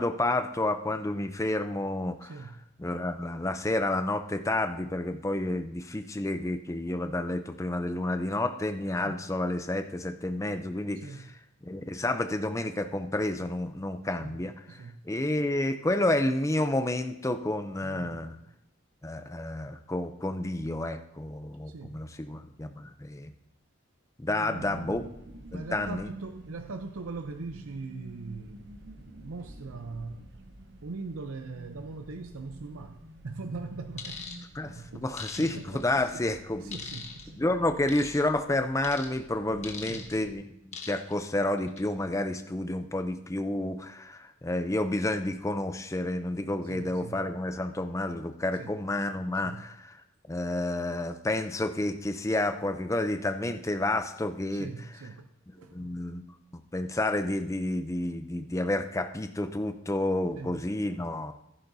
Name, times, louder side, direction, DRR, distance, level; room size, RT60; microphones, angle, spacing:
voice 1, 0.0-2.3 2.8-11.0 11.6-14.5 15.1-18.4 19.0-23.3 24.2-25.0 25.5-26.1 34.6-34.7 35.0-36.8 37.4-49.8 50.3-54.7 55.7-56.2 56.7-61.3, left 1 dB, 15° left, 8 dB, 0.5 m, -30 dB
voice 2, 2.2-2.6 9.1-9.2 10.9-11.3 14.2-15.0 17.8-18.3 21.6-22.0 24.3-25.0 25.5-28.7 29.1-30.3 30.8-34.3 34.6-35.1 35.4-36.2 36.6-37.4 39.8-40.1 46.6-47.2 48.5-48.8 49.3-49.7 54.5-55.3 55.6-56.0 60.3-60.6, right 3 dB, 85° right, 7 dB, 0.6 m, -41 dB
sound 1, 24.6-40.3, right 1 dB, 55° right, 0.9 m, -49 dB
sound 2, 34.0-34.4 35.2-35.8 36.7-37.2 37.9-38.2 38.8-39.1 39.6-40.1 40.7-41.1 41.6-41.8, left 5 dB, 35° left, 1.3 m, -40 dB
15.0 x 10.5 x 2.7 m, 0.80 s
head